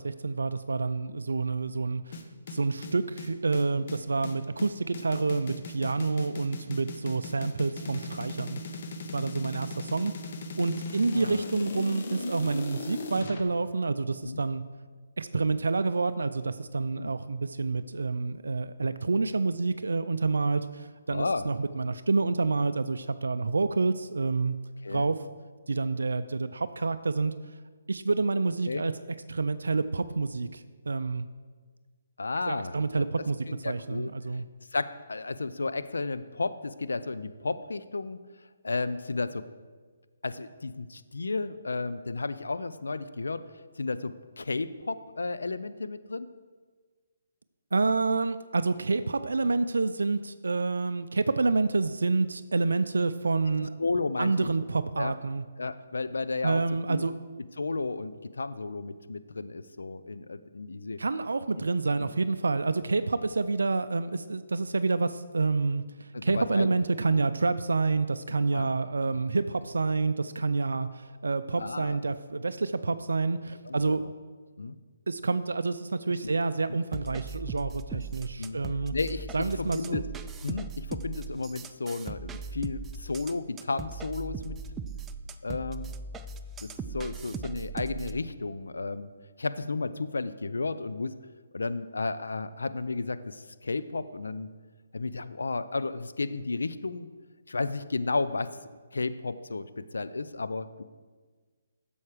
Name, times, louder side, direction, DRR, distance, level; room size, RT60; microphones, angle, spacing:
voice 1, 0.0-2.2 2.5-8.8 9.1-10.1 10.6-14.6 15.2-24.6 24.9-25.1 25.7-27.3 27.9-28.9 29.3-31.3 32.5-34.5 47.7-53.7 54.2-55.4 56.4-57.1 61.0-74.0 75.1-78.9 79.3-80.0, right 3 dB, 85° right, 11 dB, 0.4 m, -28 dB
sound 1, 2.1-13.4, left 2 dB, 50° left, 1.2 m, -38 dB
voice 2, 11.1-11.5 14.2-14.4 16.9-17.1 21.1-21.5 24.8-25.1 28.7-28.8 32.2-33.0 33.5-34.1 34.7-38.2 38.6-39.5 40.2-43.5 43.8-46.3 53.6-54.5 55.0-55.1 55.6-56.6 56.9-57.1 57.6-61.0 62.0-62.1 66.1-66.9 68.5-68.7 69.1-69.2 71.6-72.0 73.5-74.1 74.6-74.8 77.9-78.0 78.4-78.6 78.9-80.0 80.4-84.6 85.4-85.9 86.6-89.1 89.4-91.2 91.5-94.5 94.9-97.1 97.5-98.5 98.9-100.8, left 3 dB, 85° left, 12 dB, 0.5 m, -33 dB
sound 2, 76.9-88.2, right 4 dB, 15° right, 0.4 m, -39 dB
10.5 x 7.1 x 4.9 m, 1.4 s
hypercardioid pair, 150°, 0 cm